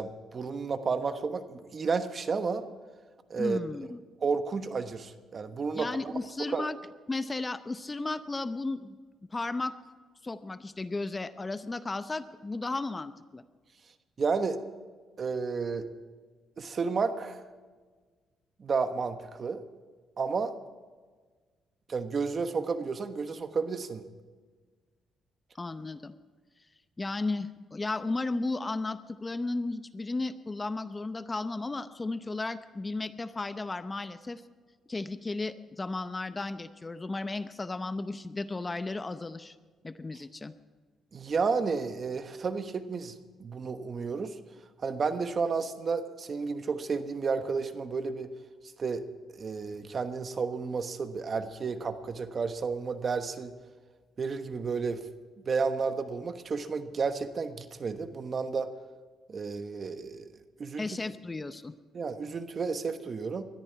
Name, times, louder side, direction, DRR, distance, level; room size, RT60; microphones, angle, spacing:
voice 1, 0.0-2.6 3.3-3.6 4.2-6.1 6.5-6.7 14.2-14.6 15.2-15.9 16.6-17.4 18.6-19.6 20.2-20.5 21.9-24.0 41.1-43.1 43.4-44.3 44.8-48.3 48.8-49.0 49.3-53.5 54.2-55.0 55.4-58.7 59.3-60.9 61.9-63.4, right 5 dB, 45° right, 9 dB, 1.2 m, -31 dB
voice 2, 3.4-4.0 5.7-6.8 7.1-9.0 9.3-9.7 10.2-13.4 25.5-26.1 27.0-34.4 34.9-39.6 39.8-40.5 60.8-61.7, left 3 dB, 20° left, 12 dB, 0.7 m, -34 dB
20.5 x 13.5 x 4.7 m, 1.4 s
cardioid pair, 90°, 0 cm